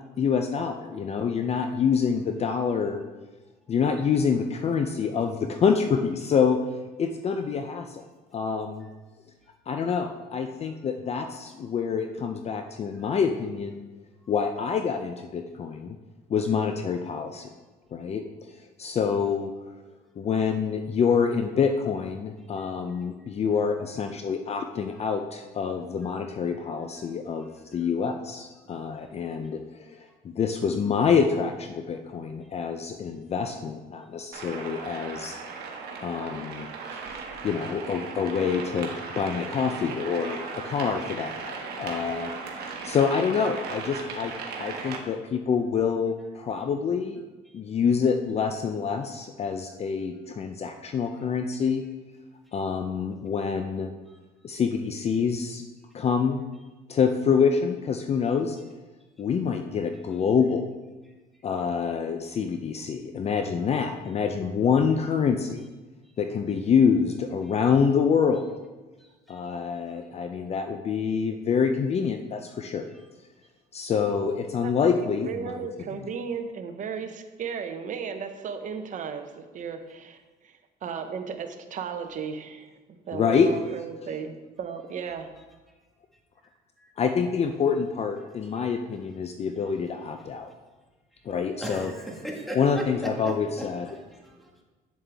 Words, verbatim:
U S dollar. You know, you're not using the dollar, you're not using the currency of the country, so it's going to be a hassle. Um, I don't know. I think that that's where it comes back to, in my opinion, why I got into Bitcoin was monetary policy, right? So when you're in Bitcoin, um, you are essentially opting out of the monetary policy of the U S. Uh, and this was my attraction to Bitcoin as an investment, not necessarily as, um, you know, a, a way to buy my coffee or a car for that. Uh, so I don't know. I just, I, I think that people will probably use it less and less as a transactional currency um, when C B D Cs come to fruition, because who knows, we might get a global uh, C B D C. Imagine that. Imagine one currency that can be used around the world. Uh, I mean, that would be very convenient, that's for sure. So it's unlikely. Very convenient and very scary. Man, that's so end times if you're um, into eschatology. Right? So, yeah. I think the important part, in my opinion, is the ability to opt out. Right? So one of the things I've always said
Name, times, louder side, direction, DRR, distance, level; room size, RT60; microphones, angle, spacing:
voice 1, 0.2-3.0 3.7-6.6 7.0-8.0 8.3-8.9 9.7-13.8 14.3-16.0 16.3-17.5 17.9-18.2 18.8-19.5 20.2-35.4 36.0-36.7 37.4-38.9 39.2-42.3 42.6-44.3 44.6-47.2 47.5-51.8 52.5-53.9 54.4-55.6 55.9-56.5 56.9-58.6 59.2-60.7 61.4-65.7 66.2-68.5 69.3-72.9 73.7-75.6 83.1-83.5 87.0-90.5 91.2-91.9 92.6-93.9, left 6 dB, 40° left, 6 dB, 0.5 m, -26 dB
sound 1, 34.3-45.0, right 5 dB, 70° right, 1.3 m, -37 dB
voice 2, 69.0-69.6 86.8-86.9 91.6-93.7 94.1-94.6, equal, ahead, -1 dB, 1.7 m, -37 dB
voice 3, 74.6-80.2 80.4-85.3, right 6 dB, 50° right, 6 dB, 0.8 m, -35 dB
8.4 x 7.3 x 3.5 m, 1.2 s
cardioid pair, 110°, 17 cm